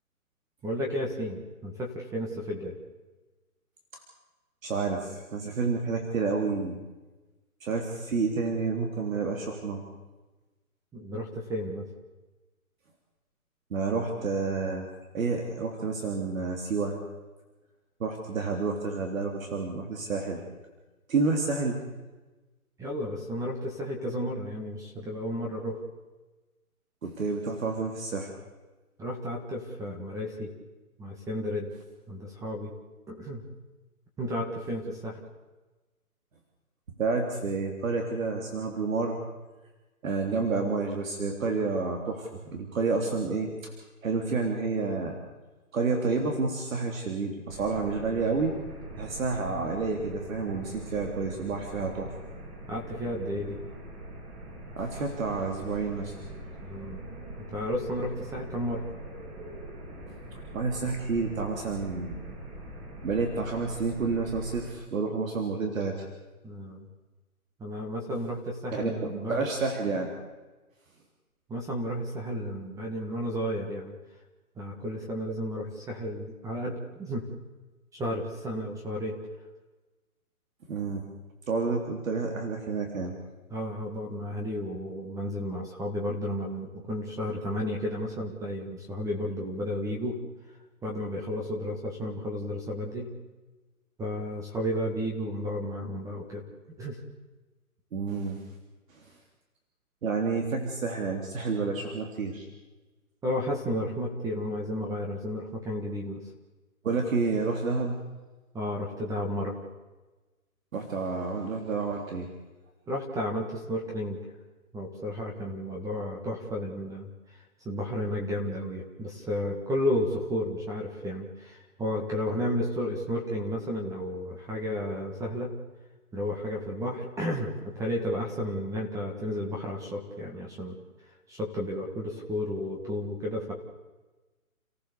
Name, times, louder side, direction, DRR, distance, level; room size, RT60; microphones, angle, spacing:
voice 1, 0.6-2.7 10.9-11.9 22.8-25.8 29.0-30.5 31.0-31.7 32.1-32.7 33.1-33.5 34.2-35.2 52.7-53.6 56.6-57.1 57.5-58.8 66.4-66.9 67.6-69.5 71.5-73.9 74.6-77.3 77.9-79.2 83.5-90.2 90.8-93.1 94.0-96.4 96.8-97.0 103.2-106.2 108.5-109.6 112.9-114.3 114.7-125.5 126.1-130.8 131.3-133.5, equal, 5° right, 1 dB, 1.7 m, -32 dB
voice 2, 4.6-6.8 7.6-9.8 13.7-14.9 15.1-17.0 18.0-20.4 21.1-21.8 27.0-28.3 37.0-39.2 40.0-43.5 44.0-45.2 45.7-48.5 49.0-52.1 54.8-56.2 60.5-62.1 63.0-66.1 68.7-70.1 80.7-81.1 81.5-83.1 97.9-98.4 98.9-99.1 100.0-102.5 106.8-108.0 110.7-112.3, right 4 dB, 60° right, 3 dB, 3.5 m, -29 dB
sound 1, 47.5-64.7, right 1 dB, 20° right, 3.3 m, -43 dB
30.0 x 15.5 x 6.9 m, 1.2 s
hypercardioid pair, 155°, 44 cm